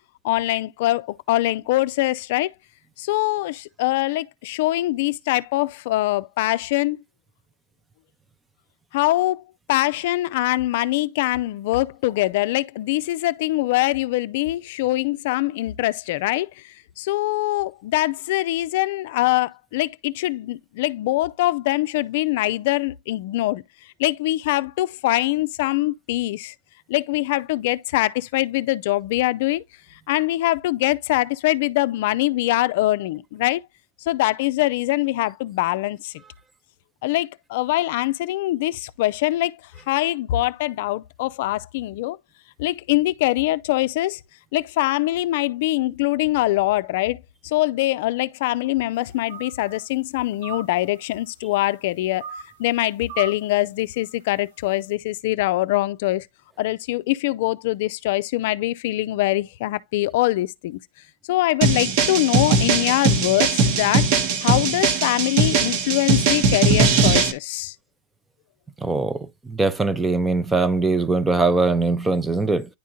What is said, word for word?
online co- online courses, right? So sh- uh, like showing these type of uh, passion, how passion and money can work together. Like this is a thing where you will be showing some interest, right? So that's the reason, uh like it should, like both of them should be neither ignored. Like we have to find some peace, like we have to get satisfied with the job we are doing, and we have to get satisfied with the money we are earning, right? So that is the reason we have to balance it. Uh, like uh, while answering this question, like I got a doubt of asking you, like in the career choices, like family might be including a lot, right? So they uh, like family members might be suggesting some new directions to our career. They might be telling us this is the correct choice, this is the wrong wrong choice, or else you, if you go through this choice, you might be feeling very happy, all these things. So I would like to know in your words that how does family influence the career choices? Oh, definitely. I mean, family is going to have an influence, isn't it?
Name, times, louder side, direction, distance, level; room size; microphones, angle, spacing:
voice 1, 0.2-2.5 3.0-7.0 8.9-9.4 9.7-26.5 26.9-29.6 29.9-33.6 34.0-36.1 37.0-39.6 39.9-42.2 42.6-44.2 44.5-52.2 52.6-56.3 56.6-60.8 61.2-67.7, left 17 dB, 60° left, 0.4 m, -23 dB
sound 1, 49.0-49.8 50.2-51.3 52.2-52.7 53.1-53.6 54.0-54.2, right 6 dB, 70° right, 4.3 m, -37 dB
sound 2, 61.6-67.3, right 4 dB, 50° right, 1.2 m, -19 dB
voice 2, 68.8-72.7, right 3 dB, 10° right, 0.6 m, -21 dB
10.0 x 3.7 x 2.7 m
supercardioid pair, 135°, 0 cm